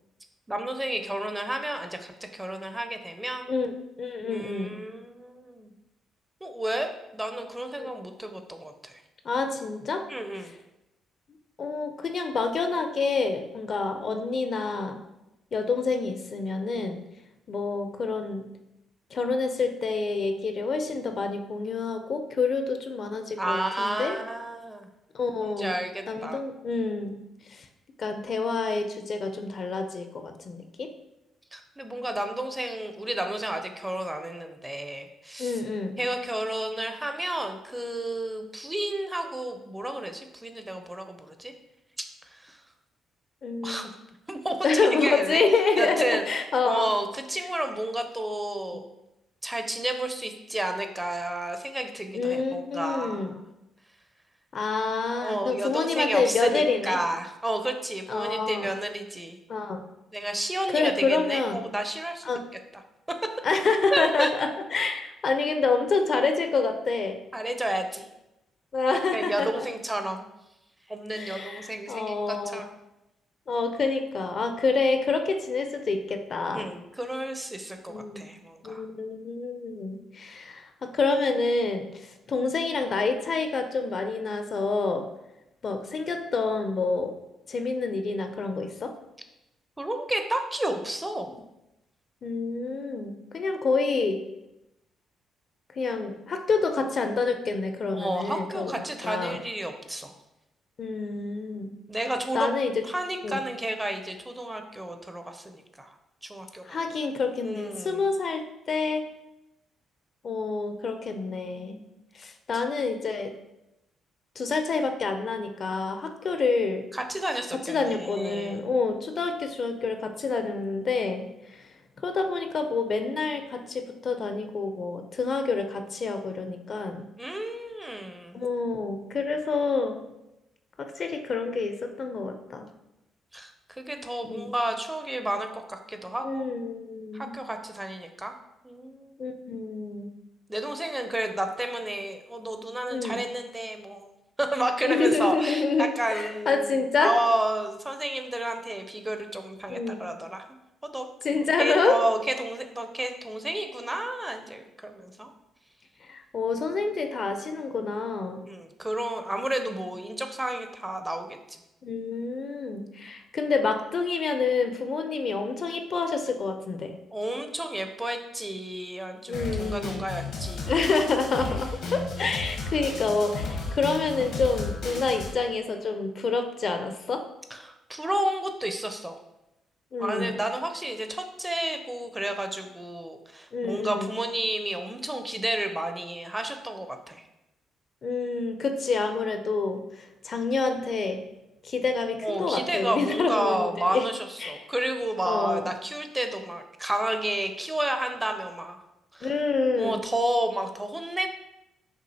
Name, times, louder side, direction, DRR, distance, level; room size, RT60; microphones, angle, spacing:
voice 1, 0.5-3.5 4.2-5.7 6.4-9.0 10.1-10.5 23.4-24.9 25.4-26.4 31.5-35.6 36.0-41.5 42.3-42.6 43.6-43.9 44.3-45.4 45.8-46.2 46.6-48.8 49.4-53.4 55.2-59.4 60.1-62.2 63.1-63.3 63.9-64.3 67.3-68.1 69.1-70.3 70.9-72.7 76.5-78.8 89.8-91.3 97.9-100.1 101.9-102.5 102.8-105.9 106.2-106.8 107.4-108.0 112.5-112.6 116.9-118.6 127.2-128.4 133.3-136.5 137.1-138.4 138.6-139.2 140.5-144.1 144.4-146.7 147.0-150.4 150.8-155.3 158.4-161.6 167.1-170.7 177.5-179.2 180.0-187.2 192.2-198.8 199.1-199.3 199.8-201.3, right 1 dB, 10° right, 6 dB, 0.5 m, -31 dB
voice 2, 4.0-4.8 7.8-7.9 9.2-10.0 11.6-15.0 15.5-17.0 17.5-18.5 19.1-24.2 25.1-25.8 26.1-27.2 27.5-27.7 28.0-30.9 35.4-36.0 43.4-43.9 44.6-46.9 48.7-48.8 52.1-53.3 54.5-57.0 58.1-58.7 59.5-59.8 60.7-61.6 62.2-62.4 63.4-67.2 68.7-69.7 71.1-72.6 73.5-76.7 77.9-78.3 78.6-85.1 85.6-87.1 87.5-88.9 92.2-94.2 95.8-98.7 99.0-99.4 100.8-101.7 102.3-102.8 103.2-103.4 106.7-109.1 110.2-111.8 112.1-113.3 114.4-116.9 117.5-121.6 122.0-127.1 128.3-130.0 130.8-132.7 134.2-134.5 136.2-137.4 139.2-140.1 142.9-143.2 144.8-147.1 149.7-150.0 151.2-152.0 156.1-158.4 159.6-159.7 161.8-167.0 169.3-170.0 170.7-177.2 179.9-180.3 183.5-184.1 188.0-191.2 191.6-194.1 194.4-194.7 195.2-195.7 199.2-200.0, left 4 dB, 50° left, 7 dB, 0.4 m, -28 dB
Drum kit, 169.3-175.3, left 3 dB, 75° left, 0.9 m, -34 dB
6.0 x 2.4 x 2.7 m, 0.90 s
cardioid pair, 90°, 0 cm